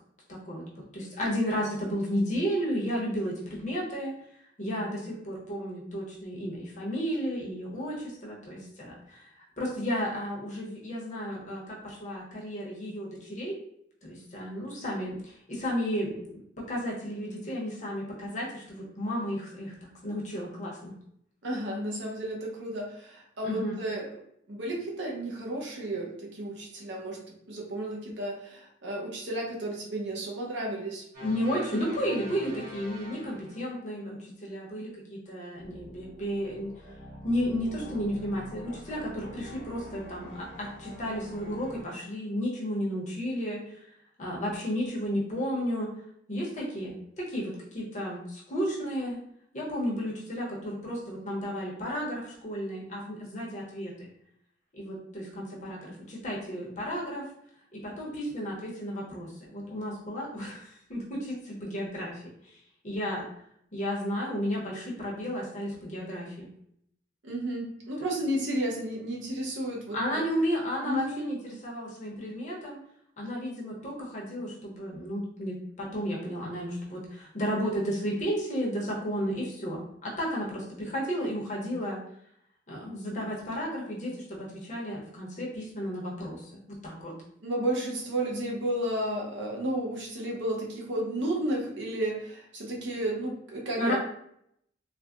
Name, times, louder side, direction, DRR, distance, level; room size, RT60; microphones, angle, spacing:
voice 1, 0.3-4.1 4.6-13.6 14.0-20.9 23.4-23.8 31.2-36.9 37.2-43.8 44.2-45.9 46.3-49.2 49.5-54.1 54.7-57.3 57.7-62.2 62.8-63.2 63.7-66.5 69.9-72.8 73.2-82.0 82.7-87.1 93.8-94.0, equal, 40° left, -4 dB, 0.8 m, -33 dB
voice 2, 21.4-24.1 24.5-31.0 67.2-70.2 70.8-71.3 87.4-94.0, right 1 dB, 85° right, -1 dB, 0.7 m, -32 dB
sound 1, 31.1-33.8 35.5-41.8, left 1 dB, 50° right, 1.1 m, -45 dB
3.3 x 2.1 x 2.4 m, 0.71 s
head